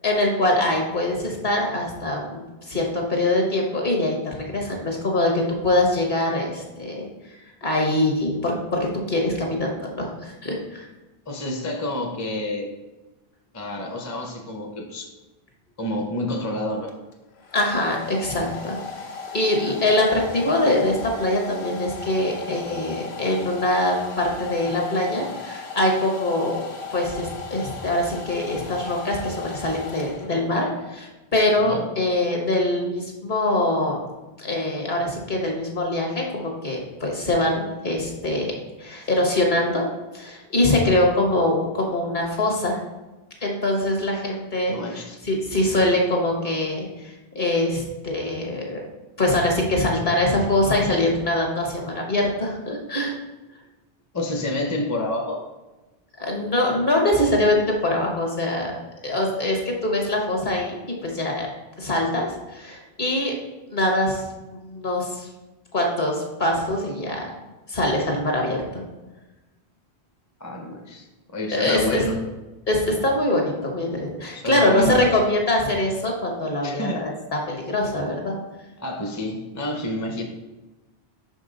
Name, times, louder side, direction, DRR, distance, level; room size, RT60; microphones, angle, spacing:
voice 1, 0.0-7.1 7.6-10.9 17.5-18.8 19.3-26.6 26.9-34.0 34.4-39.8 40.1-42.8 43.4-48.8 49.2-53.2 56.2-58.7 59.0-60.8 61.0-61.5 61.8-63.3 63.7-64.2 64.5-65.3 65.7-67.3 67.7-68.8 71.5-72.0 72.7-78.3, left 1 dB, 50° left, 0 dB, 1.4 m, -23 dB
voice 2, 11.3-12.7 13.5-15.1 15.8-16.9 31.7-31.8 44.7-45.2 54.1-55.4 70.4-72.2 74.3-75.1 76.6-77.1 78.8-80.2, left 1 dB, 20° left, 0 dB, 0.6 m, -29 dB
Domestic sounds home sounds, 16.9-30.6, left 5 dB, 90° left, 1.1 m, -37 dB
5.7 x 5.4 x 3.9 m, 1.1 s
omnidirectional pair, 1.1 m